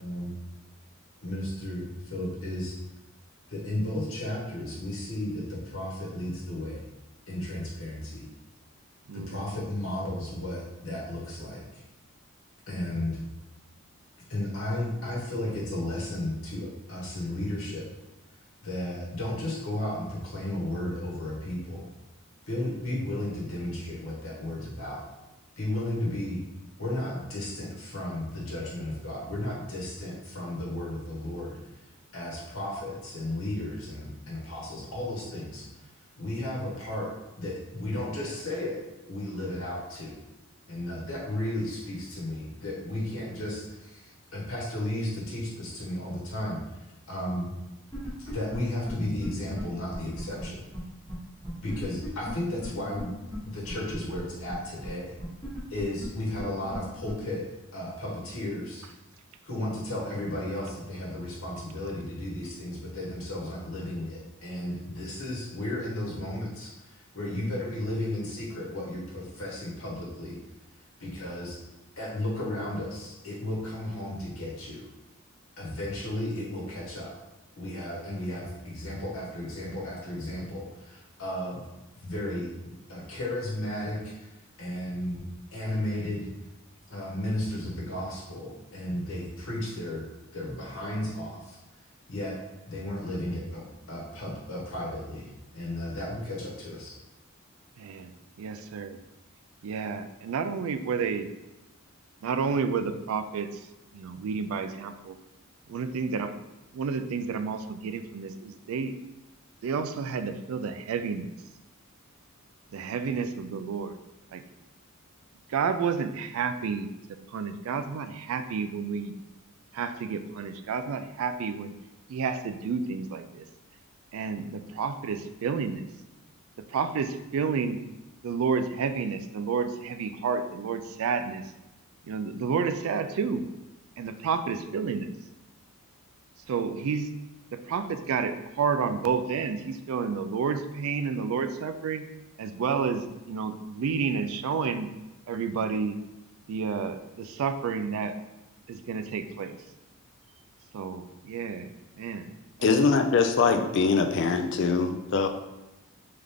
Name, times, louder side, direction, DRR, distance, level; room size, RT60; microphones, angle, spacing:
voice 1, 0.0-0.3 1.2-2.8 3.5-6.8 7.3-8.3 9.3-11.8 12.7-13.2 14.3-17.8 18.6-21.8 22.5-25.0 25.6-26.4 26.8-31.6 32.1-35.7 36.2-38.8 39.1-40.2 40.7-47.5 48.2-50.7 51.6-53.1 53.4-55.2 55.7-57.4 57.7-58.9 59.4-70.4 71.0-71.6 72.0-74.8 75.6-77.1 77.6-81.7 82.0-82.5 82.9-84.3 84.6-85.2 85.5-86.3 86.9-90.0 90.3-91.6 92.1-92.4 92.7-93.6 93.9-96.9, left 1 dB, 70° left, -4 dB, 1.3 m, -34 dB
voice 2, 9.1-9.5 41.5-41.8 97.8-99.0 99.6-101.3 102.2-103.7 103.9-105.2 105.7-106.3 106.7-109.0 109.6-111.3 112.7-114.0 114.3-114.4 115.5-119.2 119.7-121.7 122.1-123.5 124.1-125.9 126.6-127.8 128.2-131.5 132.0-133.4 134.0-135.1 136.5-137.1 137.5-142.1 142.4-144.9 145.3-146.0 146.5-148.2 148.7-149.6 150.7-151.7 152.0-152.3 152.6-152.8, right 5 dB, 75° right, 10 dB, 0.3 m, -30 dB
sound 1, 47.9-48.6 48.8-48.9 49.2-49.3 49.6-49.7 49.9-50.4 50.7-50.8 51.1-51.2 51.4-52.3 52.6-52.7 52.9-53.0 53.3-53.4 53.7-54.2 54.5-54.6 54.8-54.9 55.2-56.1 56.3-56.4 56.7-56.8 57.1-57.2, equal, 15° left, 1.2 m, -38 dB
voice 3, 152.6-155.3, left 4 dB, 55° left, 7 dB, 0.3 m, -23 dB
3.7 x 3.3 x 3.5 m, 0.99 s
head